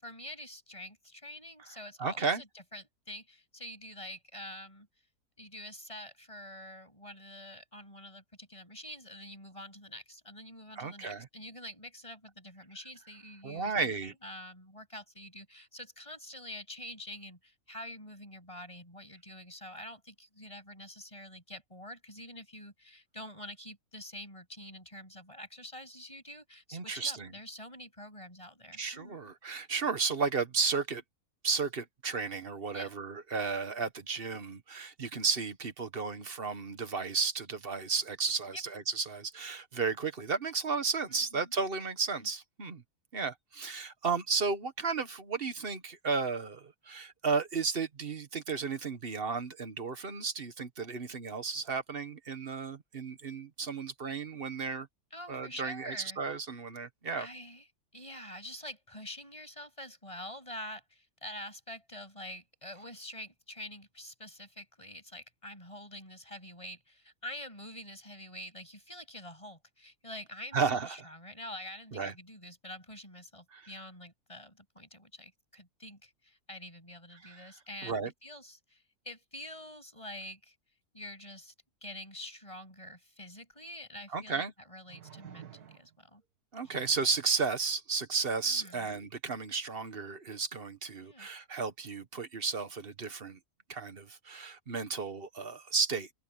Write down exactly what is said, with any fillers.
For me, I do strength training, so it's always Okay. a different thing. So you do like um you do a set for one of the on one of the particular machines, and then you move on to the next, and then you move on to the Okay. next, and you can like mix it up with the different machines that you use, the Right. different um, workouts that you do. So it's constantly a changing in how you're moving your body and what you're doing. So I don't think you could ever necessarily get bored, because even if you don't want to keep the same routine in terms of what exercises you do, switch it up. Interesting. There's so many programs out there. Mhm. Sure. Sure. So like a circuit circuit training or Yeah. whatever uh, at the gym, you can see people going from device to device, exercise Yep. to exercise very quickly. That makes a lot of sense. That Mhm. totally makes Mhm. sense. Hmm. Yeah. Um, so what kind of what do you think uh, uh, is that do you think there's anything beyond endorphins? Do you think that anything else is happening in the in in someone's brain when they're Oh, uh, for during the sure. exercise and when they're yeah. I yeah, just like pushing yourself as well. That that aspect of like uh, with strength training specifically, it's like I'm holding this heavy weight. I am moving this heavy weight. Like you feel like you're the Hulk. You're like I am so strong right now. Like I didn't think I Right. could do this, but I'm pushing myself beyond like the the point at which I could think I'd even be able to do this. And it Right. feels it feels like you're just getting stronger physically, and I feel like Okay. that relates to mentally as well. Okay. So success, success Mhm. and becoming stronger is going to Yeah. help you put yourself in a different kind of mental uh, state.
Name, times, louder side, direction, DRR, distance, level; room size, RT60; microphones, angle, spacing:
voice 1, 0.0-4.9 5.4-29.2 32.7-32.9 38.5-38.6 41.1-41.6 42.2-42.3 55.1-56.2 57.2-57.7 57.9-80.5 80.9-81.5 81.8-86.2 86.6-86.7 88.4-89.0 91.0-91.3, left 1 dB, 20° left, 7.6 m, -47 dB
voice 2, 2.0-2.4 10.8-11.3 13.4-14.1 26.7-27.3 28.8-31.0 31.4-42.8 43.1-54.9 55.3-57.3 70.5-71.0 71.9-72.1 73.5-73.7 77.2-77.5 77.8-78.1 84.1-84.5 86.5-93.4 93.7-96.1, right 5 dB, 40° right, 1.4 m, -33 dB
sound 1, 83.5-83.6 84.9-86.1 86.6-87.3 89.2-89.4, right 10 dB, 85° right, 1.9 m, -52 dB
open air
omnidirectional pair, 1.6 m